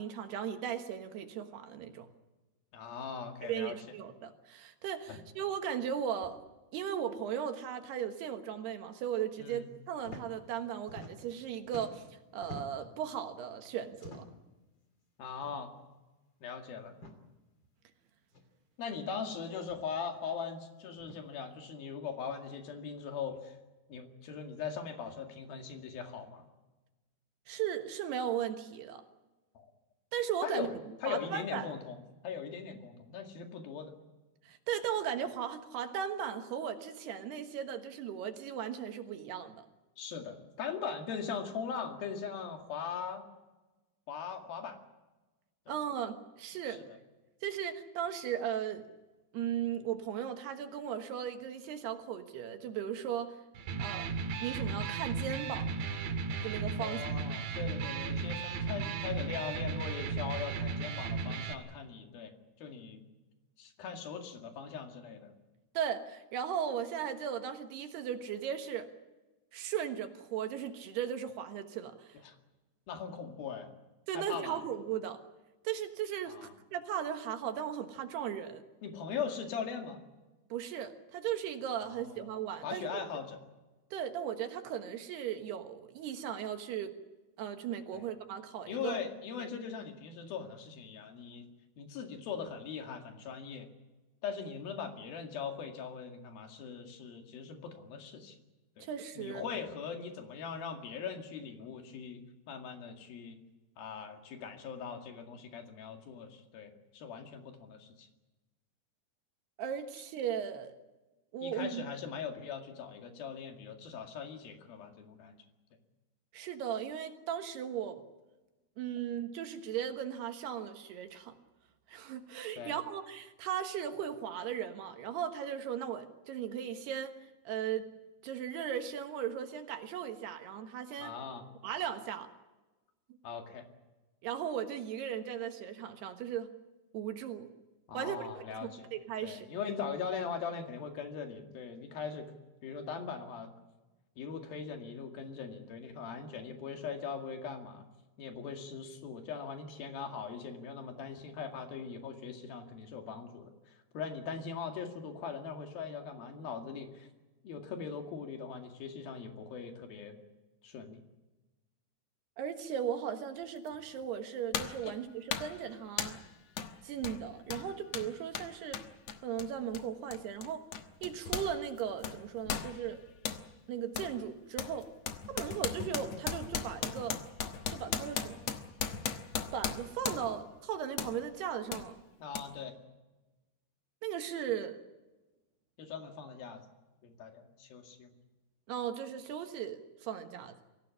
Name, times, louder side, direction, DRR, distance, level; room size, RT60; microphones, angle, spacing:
voice 1, 0.0-2.1 3.4-6.4 6.7-14.2 27.5-29.0 30.1-30.7 31.1-31.7 34.4-39.6 45.7-46.8 47.4-48.8 49.3-53.4 53.8-54.1 54.4-55.7 56.4-57.3 65.7-68.9 69.5-72.2 74.1-75.2 75.6-78.6 80.5-83.0 83.9-86.9 87.4-89.0 89.4-89.5 98.8-99.5 109.6-110.7 111.3-111.8 116.3-118.0 118.8-121.3 121.9-127.1 127.4-127.9 128.2-131.2 131.6-132.3 134.2-136.5 136.9-137.5 137.9-138.2 138.6-139.5 162.4-166.2 166.8-168.8 169.2-170.6 171.0-173.0 173.7-174.9 175.3-177.2 177.7-178.4 179.5-182.0 184.0-184.8 188.7-190.5, right 9 dB, 70° right, 6 dB, 3.3 m, -37 dB
voice 2, 2.7-3.8 5.1-5.2 9.4-9.7 15.2-15.7 16.4-16.9 18.8-23.6 23.9-26.4 29.6-29.7 30.4-30.8 31.0-33.9 40.0-43.3 44.1-44.8 46.7-47.0 56.8-63.1 63.6-65.3 72.2-72.4 72.9-73.7 74.1-74.6 76.3-76.5 78.8-80.0 81.8-82.2 82.6-83.4 87.9-88.1 88.7-91.5 91.8-93.7 94.2-98.4 98.8-98.9 99.2-103.4 103.8-108.1 111.4-115.4 122.6-122.7 131.0-131.5 133.2-133.6 137.9-138.9 139.2-142.3 142.6-143.5 144.2-147.9 148.2-157.1 157.4-160.2 160.6-161.0 164.8-164.9 182.2-182.7 185.8-186.6 187.0-188.1, left 6 dB, 60° left, 4 dB, 3.8 m, -40 dB
sound 1, 10.0-10.2 10.5-11.4 11.6-12.9 13.9-14.5 15.4-15.6 15.9-16.0 16.9-17.2 18.3-18.4 19.6-19.9 20.9-21.2, left 1 dB, 30° left, 2.8 m, -48 dB
Electric guitar, 53.5-61.5, right 4 dB, 90° right, 3.9 m, -35 dB
Exercise ball bouncing fast, 163.7-163.8 164.5-164.8 165.3-165.6 166.0-166.3 166.6-166.7 167.0-171.5 171.8-173.4 174.0-174.1 174.6-180.4 181.0-181.2 181.7-181.9 182.3-182.4, left 7 dB, 75° left, 1.5 m, -37 dB
23.5 x 16.5 x 9.8 m, 1.1 s
omnidirectional pair, 5.0 m